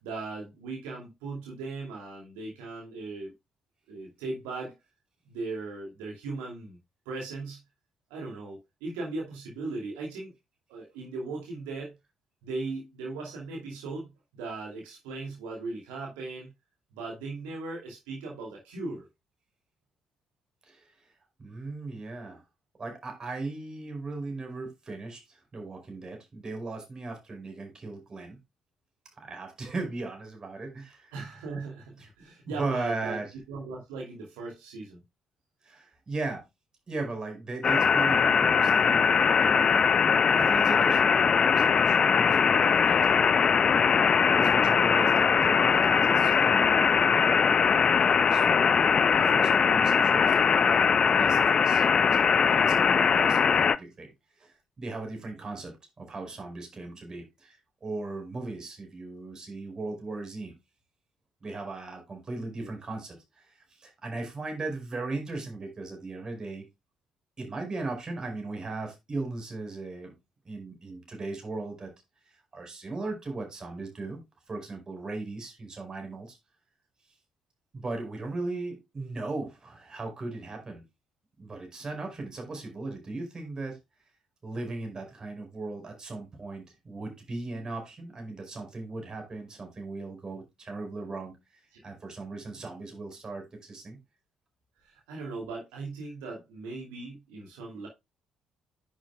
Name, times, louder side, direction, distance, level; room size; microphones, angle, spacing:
voice 1, 0.0-3.3 3.9-4.7 5.3-6.8 7.1-7.6 8.1-10.3 10.7-11.9 12.4-16.5 16.9-19.1 31.1-33.2 33.5-35.0 44.7-44.9 62.6-62.7 91.7-91.8 94.8-97.9, right 3 dB, 70° right, 2.6 m, -38 dB
voice 2, 20.6-21.1 21.4-22.4 22.8-28.4 29.2-31.1 32.0-32.1 32.6-33.3 35.6-36.4 36.9-39.1 39.4-39.8 40.4-43.3 44.3-47.4 47.7-48.7 49.2-54.1 54.4-60.5 61.4-66.6 67.4-70.1 70.4-71.9 72.2-74.2 74.5-76.4 77.7-80.8 81.4-83.8 84.4-94.0, right 3 dB, 35° right, 4.9 m, -38 dB
sound 1, 37.6-53.8, left 6 dB, 40° left, 0.6 m, -21 dB
10.5 x 7.3 x 2.3 m
figure-of-eight pair, 45°, 2 cm